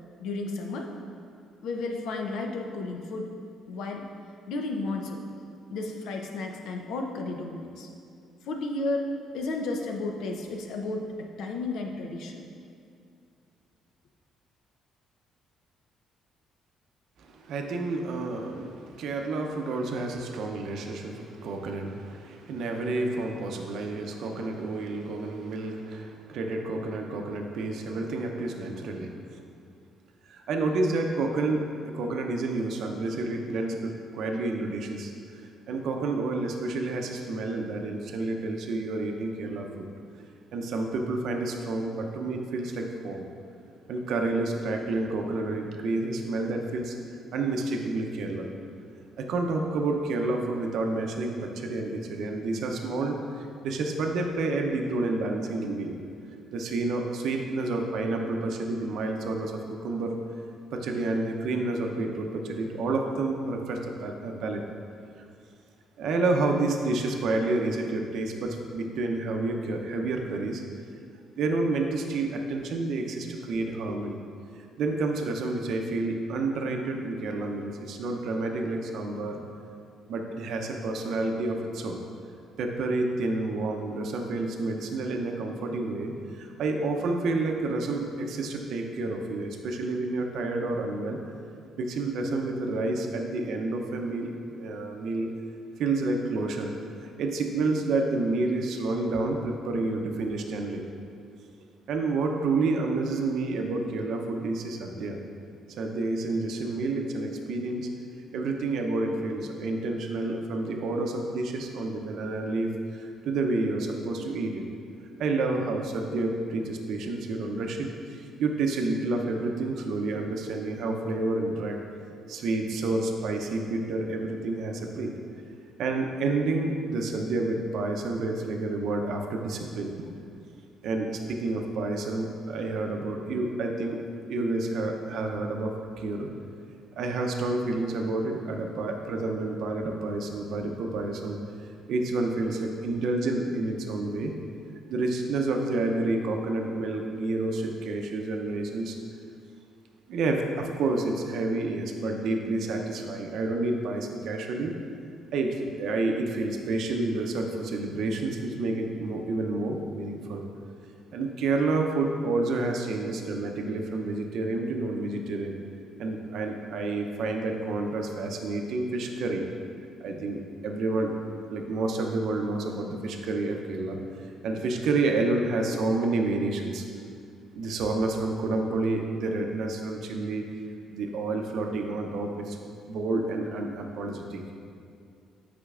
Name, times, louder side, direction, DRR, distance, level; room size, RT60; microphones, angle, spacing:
voice 1, 0.2-0.9 1.6-3.3 3.7-4.1 4.5-5.2 5.7-7.9 8.4-12.4, left 2 dB, 75° left, 3 dB, 0.6 m, -33 dB
voice 2, 17.2-29.4 30.3-35.4 35.7-39.7 40.5-43.3 43.9-46.9 47.3-48.5 49.2-56.0 56.5-60.2 60.7-64.6 66.0-70.6 71.3-74.2 74.5-79.4 80.1-82.0 82.6-91.2 91.8-95.3 95.8-96.7 97.0-100.8 101.9-105.2 105.7-107.9 108.3-114.7 115.2-121.8 122.3-125.1 125.8-130.1 130.8-136.3 137.0-144.4 144.9-149.0 150.1-154.8 155.3-160.4 161.1-165.5 166.0-169.4 170.0-171.2 171.5-174.0 174.4-176.8 177.5-180.4 180.9-182.6 182.9-184.4, right 2 dB, 70° right, 3 dB, 0.6 m, -29 dB
8.3 x 5.1 x 2.4 m, 2.4 s
supercardioid pair, 75°, 0 cm